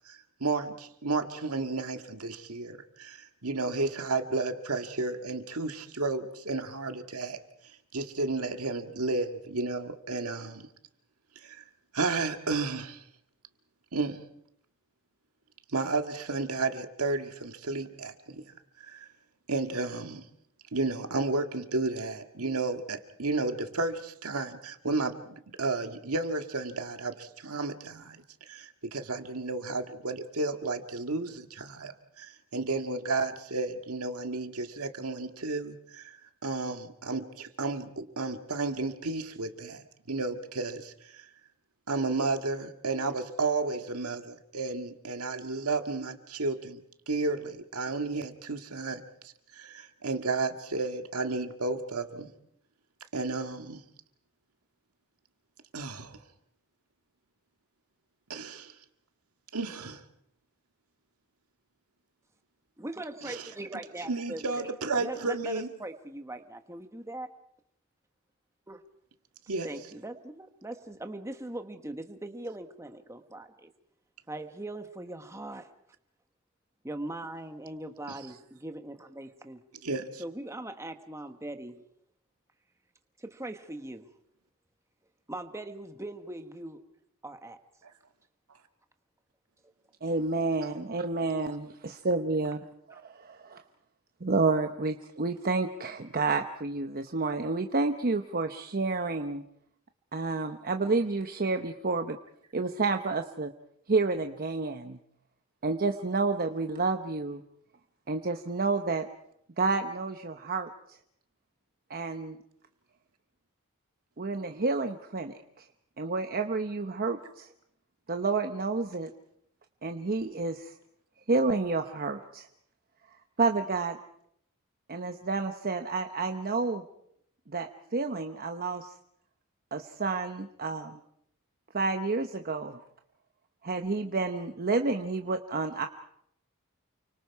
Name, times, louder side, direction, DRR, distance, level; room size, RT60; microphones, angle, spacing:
voice 1, 0.1-7.4 7.9-10.7 11.4-11.6 11.9-13.0 13.9-14.2 15.7-19.1 19.5-20.3 20.7-36.2 36.4-41.3 41.9-52.3 53.1-53.8 55.7-56.2 58.3-58.7 59.5-60.0 63.2-63.5 64.1-65.7 69.5-69.7 79.8-80.2, right 3 dB, 75° right, 6 dB, 1.9 m, -32 dB
voice 2, 62.8-64.7 65.0-67.3 68.7-68.8 69.6-73.7 74.3-75.7 76.8-79.6 80.2-81.8 83.2-84.1 85.3-86.8 87.2-87.6 92.9-93.0, right 1 dB, 15° right, 6 dB, 1.2 m, -40 dB
voice 3, 90.0-92.6 92.9-93.6 94.2-99.4 100.1-102.2 102.5-103.5 103.9-105.0 105.6-107.4 108.1-109.1 109.6-111.0 111.9-112.4 114.2-115.7 116.0-117.5 118.1-119.1 119.8-120.7 121.3-122.5 123.4-124.0 124.9-126.8 127.5-128.9 129.7-131.0 131.7-132.8 133.6-135.9, right 3 dB, 40° right, 6 dB, 0.9 m, -30 dB
29.5 x 24.5 x 4.7 m, 0.72 s
head